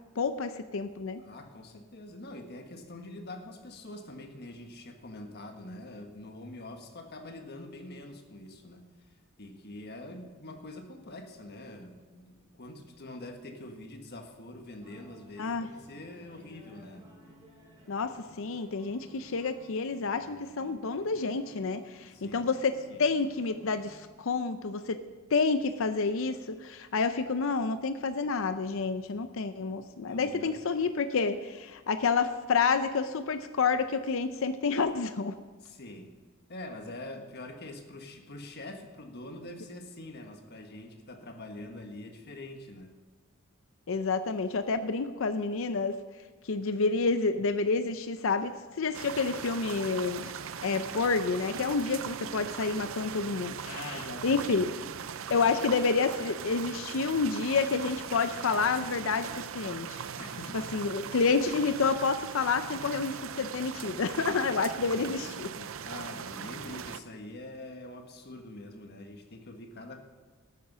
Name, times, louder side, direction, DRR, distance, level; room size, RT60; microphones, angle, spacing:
voice 1, 0.2-1.2 15.4-15.7 17.9-25.0 25.3-35.4 43.9-46.0 46.4-50.3 50.6-54.7 55.3-60.0 60.7-65.7, left 4 dB, 65° left, 10 dB, 0.6 m, -29 dB
voice 2, 1.2-8.8 9.4-17.1 22.1-22.5 29.1-29.3 30.0-30.6 35.6-36.1 36.5-42.9 53.6-54.7 60.1-60.9 64.9-65.2 65.8-70.0, left 1 dB, 50° left, 5 dB, 1.5 m, -44 dB
Mejdan na konci vesmíru, 14.8-23.9, equal, 20° right, 5.0 m, -56 dB
sound 1, 48.9-67.0, right 7 dB, 65° right, 0.5 m, -40 dB
13.5 x 9.6 x 6.2 m, 1.4 s
head